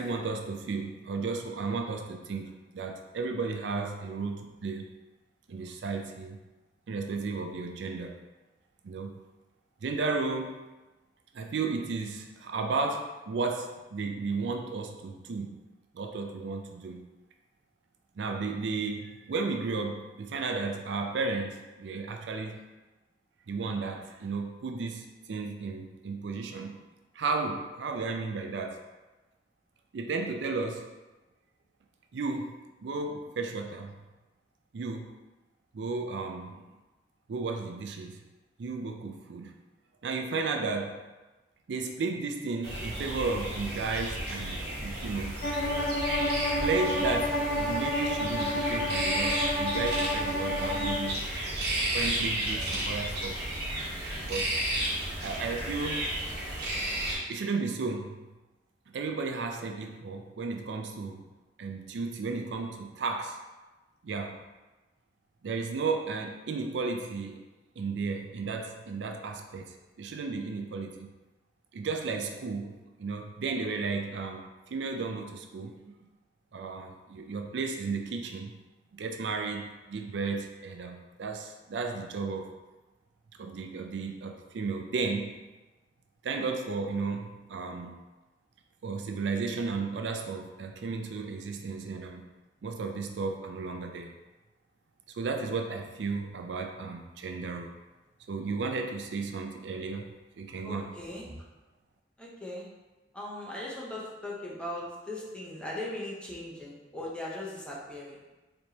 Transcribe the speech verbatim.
I want us to feel, or just I want us to think that everybody has a role to play in the society, irrespective of your gender. You know, gender role, I feel it is about what they, they want us to do, not what we want to do. Now, they, they when we grew up, we find out that our parents were actually the one that you know put these things in in position. How how do I mean by that? They tend to tell us, you go fetch water, you go um go wash the dishes, you go cook food. Now you find out that they split this thing in favor of the guys and the females. Claim that the ladies should be cooking for the guys should fetch the water and frankly this and all that stuff. But I, I feel it shouldn't be so. Everybody has same equal when it comes to um, duty, when it comes to tax. Yeah, there is no uh, inequality in there in that in that aspect. There shouldn't be inequality. It's just like school, you know. Then they were like, um, female don't go to school. Uh, your, your place is in the kitchen. Get married, give birth, and um, that's that's the job of of the of the of the female. Then, thank God for you know. Um, for civilization and other stuff that came into existence, and um, most of this stuff are no longer there. So that is what I feel about um, gender role. So you wanted to say something earlier, so you can go on. Okay. Okay. Um, I just want us to talk about these things. Are they really changing or they are just disappearing?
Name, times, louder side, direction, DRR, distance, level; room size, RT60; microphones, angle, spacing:
voice 1, 0.0-4.9 5.5-6.4 6.9-8.1 8.8-9.2 9.8-10.6 11.3-15.6 15.9-17.0 18.2-22.6 23.5-26.8 27.1-28.8 29.9-30.9 32.1-34.0 34.7-35.2 35.7-36.6 37.3-38.2 38.6-39.5 40.0-41.0 41.7-45.4 46.6-51.3 51.8-53.4 54.2-54.5 55.2-56.1 57.3-58.3 58.9-61.2 61.6-63.4 64.0-64.4 65.4-67.4 67.8-71.1 71.7-75.9 76.5-78.6 78.9-82.5 83.4-85.4 86.2-88.0 88.8-92.2 92.6-94.1 95.1-97.7 98.3-100.9, right 4 dB, 75° right, 4 dB, 0.4 m, -34 dB
sound 1, 42.6-57.2, right 1 dB, 60° right, 1.1 m, -33 dB
Bowed string instrument, 45.4-51.0, left 1 dB, 70° left, 0.8 m, -30 dB
voice 2, 100.6-101.3 102.2-102.7 103.1-108.2, left 1 dB, 5° left, -5 dB, 0.8 m, -39 dB
4.3 x 3.2 x 2.8 m, 1.2 s
head